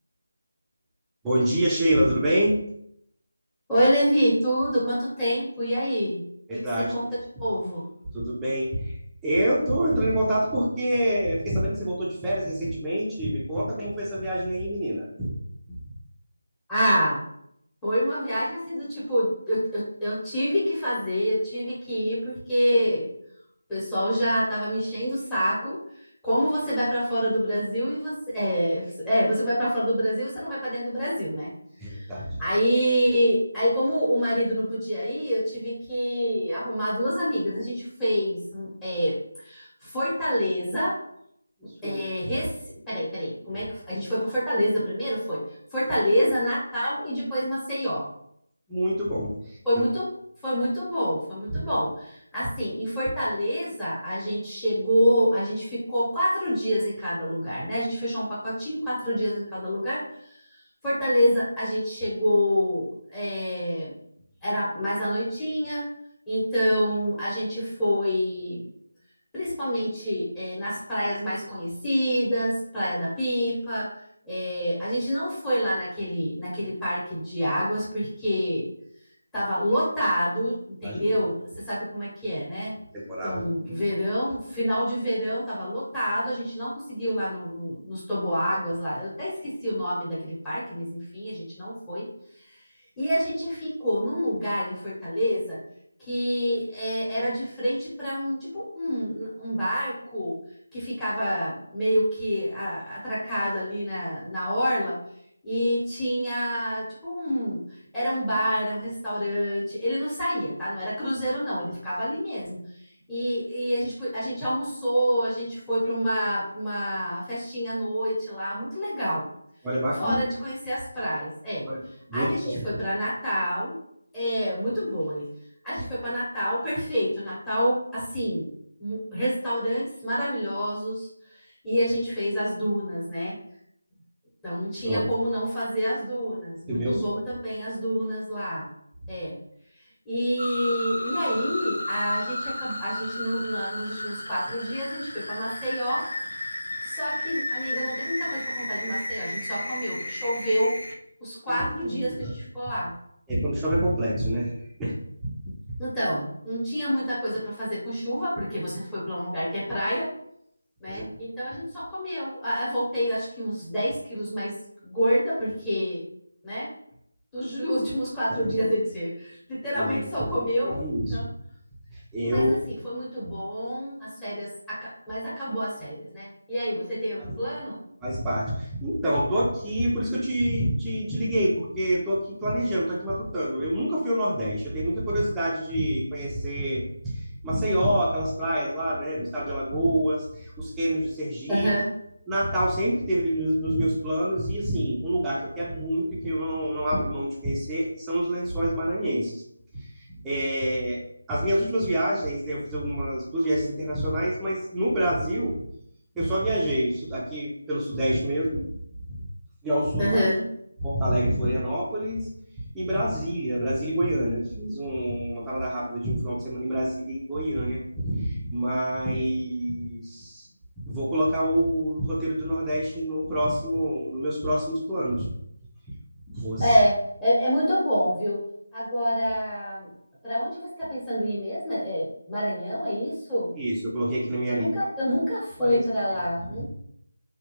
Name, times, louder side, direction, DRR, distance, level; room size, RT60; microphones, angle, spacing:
voice 1, 1.2-2.6 6.5-7.1 8.1-9.0 9.2-15.3 15.7-15.8 31.8-32.4 41.8-42.0 48.7-49.8 51.5-51.6 80.8-81.2 82.9-83.4 83.7-83.9 119.6-120.2 121.7-122.7 134.8-135.1 136.7-137.2 139.0-139.1 151.5-152.3 153.3-154.5 154.8-154.9 155.2-155.3 160.9-161.1 168.4-168.6 169.7-171.3 171.9-172.7 177.2-177.3 178.0-191.7 192.3-199.4 199.7-201.0 201.3-205.6 206.1-208.7 209.1-209.2 209.6-210.2 210.8-212.3 212.7-220.5 220.8-225.3 226.3-226.7 233.6-234.7 235.6-235.8 236.4-236.7, equal, 5° right, -7 dB, 0.7 m, -27 dB
voice 2, 3.7-6.2 6.5-7.1 7.4-7.9 16.7-17.2 17.8-23.1 23.7-25.8 26.2-31.5 31.8-32.1 32.4-41.0 41.6-42.5 42.9-45.4 45.7-48.1 49.6-50.1 50.4-60.4 60.8-63.9 64.4-65.9 66.3-68.6 69.3-74.0 74.2-78.7 79.3-81.4 81.7-82.8 83.2-92.1 93.0-95.6 96.0-100.4 100.7-105.0 105.4-107.6 107.9-112.6 113.1-119.3 120.0-121.7 122.1-123.8 124.1-125.3 125.6-128.5 128.8-131.1 131.6-133.3 134.4-138.7 139.1-139.4 140.0-146.0 146.8-150.8 151.2-152.9 155.8-160.1 160.8-164.5 164.8-166.0 166.4-166.7 167.3-170.8 171.1-171.3 172.2-177.8 191.5-191.9 210.0-210.4 226.6-226.9 227.2-228.4 228.7-229.9 230.2-233.5 234.5-236.7, equal, 10° left, -11 dB, 1.2 m, -27 dB
sound 1, 140.4-151.0, left 1 dB, 90° left, 0.5 m, -33 dB
3.4 x 2.4 x 3.0 m, 0.71 s
figure-of-eight pair, 165°, 0 cm